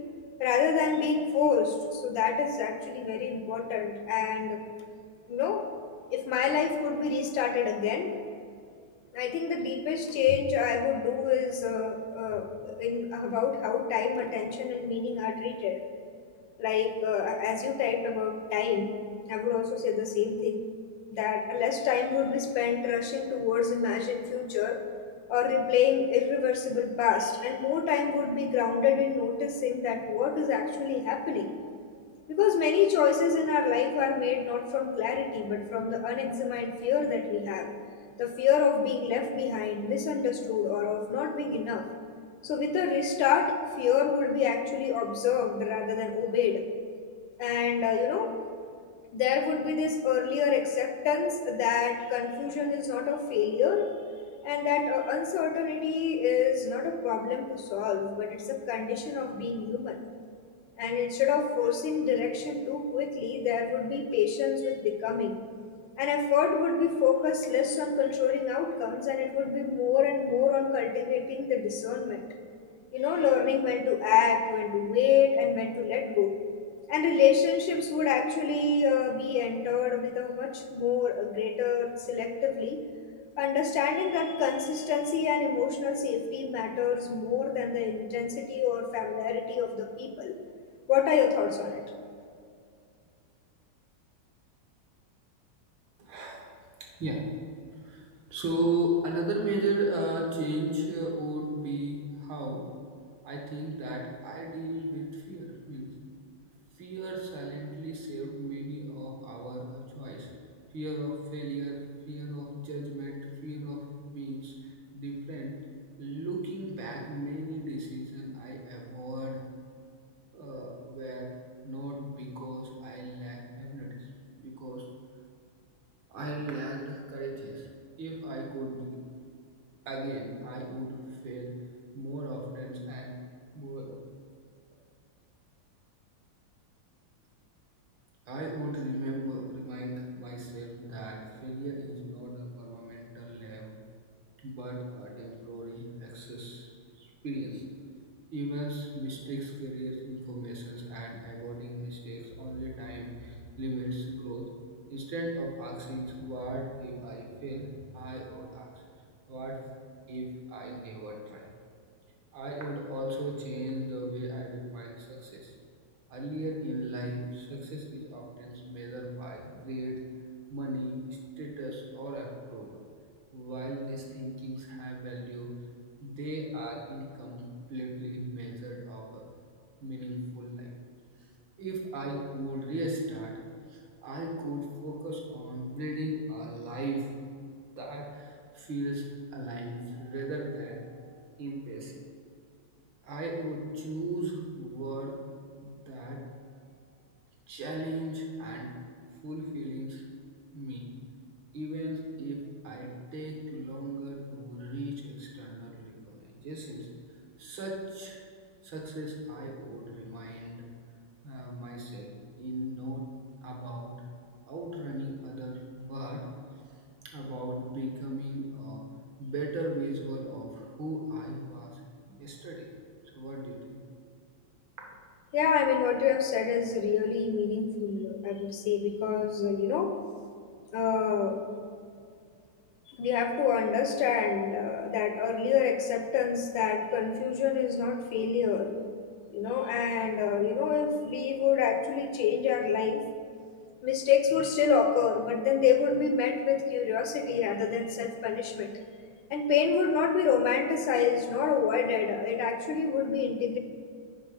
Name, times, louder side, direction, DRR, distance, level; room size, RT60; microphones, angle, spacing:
voice 1, 0.4-4.7 5.3-5.6 6.1-8.1 9.1-15.8 16.6-18.9 19.3-20.6 21.1-24.8 25.3-31.6 32.3-37.7 38.2-41.9 42.4-46.7 47.4-48.3 49.1-53.9 54.4-60.0 60.8-65.4 66.0-72.2 72.9-76.3 76.9-82.8 83.4-90.3 90.9-91.8 225.3-229.9 230.7-231.4 232.9-238.7 239.3-243.0 243.8-248.7 249.3-253.6, left 7 dB, 75° left, 8 dB, 1.3 m, -27 dB
voice 2, 96.0-96.4 96.8-97.2 97.7-102.6 103.2-105.9 106.8-110.3 110.7-115.5 116.0-119.4 120.3-121.3 121.6-124.1 124.4-124.9 126.1-127.7 128.0-129.0 129.9-131.6 131.9-133.2 133.5-134.0 138.3-143.7 144.4-147.6 148.3-154.5 154.9-158.8 159.3-159.6 160.1-161.5 162.3-165.5 166.1-170.0 170.5-172.8 173.3-175.5 176.0-177.4 177.7-179.3 179.8-180.7 181.6-183.4 183.7-187.1 187.4-189.0 189.3-192.0 193.0-195.2 195.6-196.2 197.5-198.7 199.2-200.0 200.5-200.9 201.5-206.9 207.4-208.2 208.6-210.6 211.2-212.1 212.4-213.1 213.4-214.0 214.5-216.2 217.0-218.8 219.2-221.8 222.1-222.7 223.1-223.8, right 1 dB, 70° right, 0 dB, 1.9 m, -36 dB
7.3 x 5.7 x 4.9 m, 2.2 s
omnidirectional pair, 2.2 m